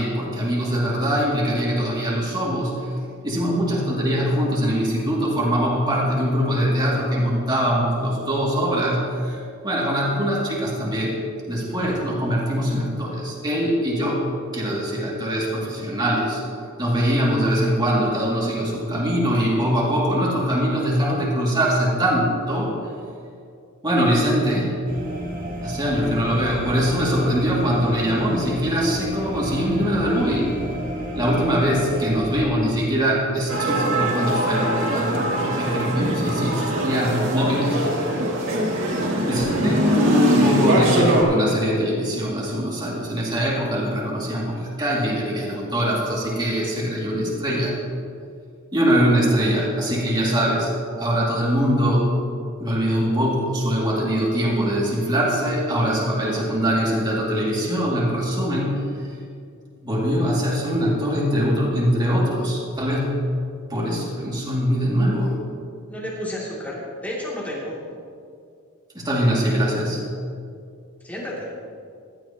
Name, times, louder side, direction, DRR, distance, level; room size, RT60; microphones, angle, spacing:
voice 1, 0.0-2.9 3.2-11.1 11.5-14.2 14.5-16.4 16.8-22.7 23.8-24.7 25.6-30.5 31.1-38.2 39.3-47.7 48.7-50.7 51.0-52.0 52.6-58.9 59.8-63.2 63.7-65.3 68.9-70.0, equal, 20° right, -5 dB, 2.4 m, -22 dB
sound 1, 24.9-32.4, equal, 40° right, 1.8 m, -32 dB
sound 2, 33.5-41.2, right 1 dB, 60° right, 2.3 m, -22 dB
voice 2, 65.9-66.8 67.0-67.7 71.0-71.5, left 1 dB, 10° left, -6 dB, 2.6 m, -31 dB
15.0 x 12.0 x 2.9 m, 2.4 s
head